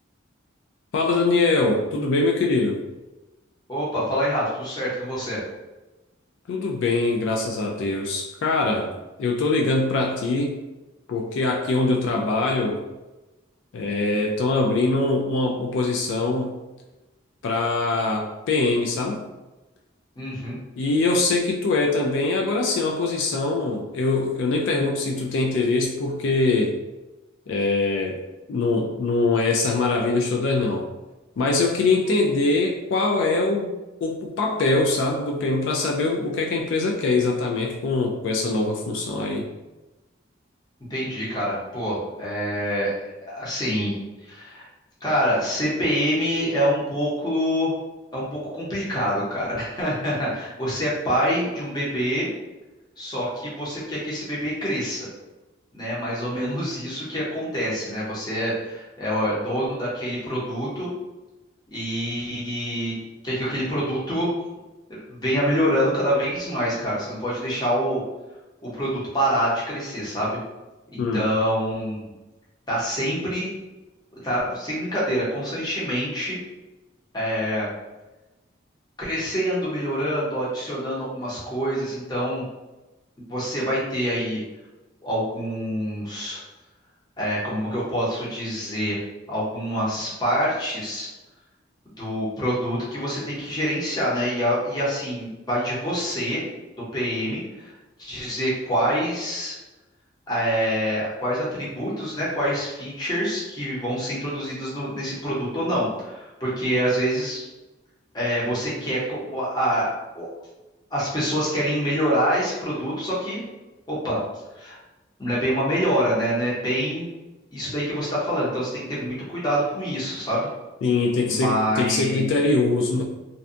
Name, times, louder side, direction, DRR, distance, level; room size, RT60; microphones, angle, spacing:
voice 1, 0.9-2.8 6.5-8.9 9.2-10.5 11.1-12.8 13.7-16.5 17.4-19.2 20.8-26.8 27.5-28.2 28.5-30.9 31.4-39.5 71.0-71.3 120.8-123.0, left 3 dB, 75° left, 0 dB, 0.3 m, -23 dB
voice 2, 3.7-5.4 20.2-20.5 40.9-43.9 44.2-44.7 45.0-47.7 48.1-52.3 53.0-55.1 55.7-60.9 61.7-64.3 64.9-68.0 68.6-70.4 70.9-72.0 72.7-73.5 74.1-76.4 77.1-77.7 79.0-82.4 83.3-84.4 85.0-86.4 87.2-89.0 89.3-91.1 91.9-96.4 96.8-97.7 98.0-99.6 100.3-107.5 108.1-110.3 110.9-113.4 113.9-114.2 114.5-114.8 115.2-117.1 117.5-120.5 121.3-122.2, equal, 20° left, -7 dB, 0.7 m, -26 dB
2.5 x 2.2 x 2.5 m, 1.1 s
head